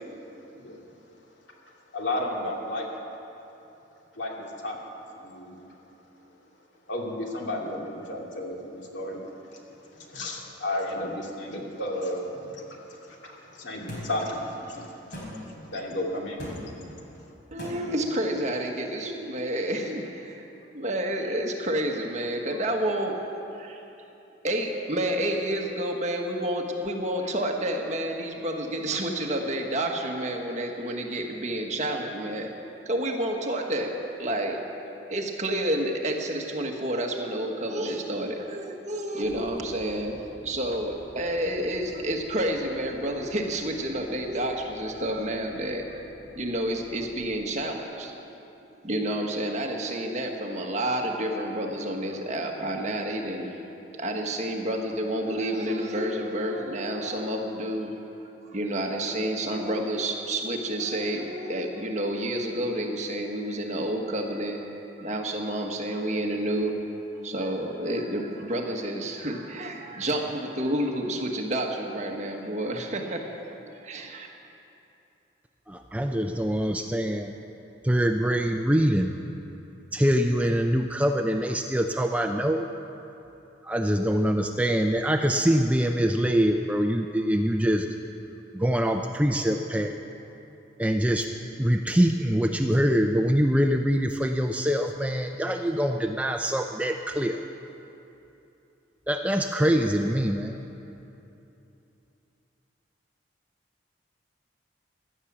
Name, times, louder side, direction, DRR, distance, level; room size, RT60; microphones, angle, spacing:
voice 1, 1.9-2.9 4.1-4.8 5.1-5.7 6.9-17.3, left 1 dB, 75° left, -1 dB, 2.5 m, -34 dB
sound 1, 13.9-14.1 15.1-15.3 16.4-16.6 17.6-17.7, left 1 dB, 55° left, 4.3 m, -36 dB
voice 2, 17.5-20.4 20.7-23.3 23.5-23.8 24.4-32.5 32.8-34.6 35.1-46.0 46.3-48.1 48.8-53.5 54.0-57.9 58.5-64.7 65.0-66.8 67.2-74.3, right 1 dB, 40° right, 2 dB, 1.5 m, -29 dB
sound 2, 39.2-47.2, equal, 35° left, 4.1 m, -50 dB
voice 3, 75.7-77.3 77.8-79.1 79.9-82.7 83.6-87.9 88.5-89.9 90.8-91.3 91.6-97.4 99.1-100.6, equal, 5° right, 4 dB, 0.4 m, -24 dB
16.5 x 11.5 x 7.4 m, 3.0 s
head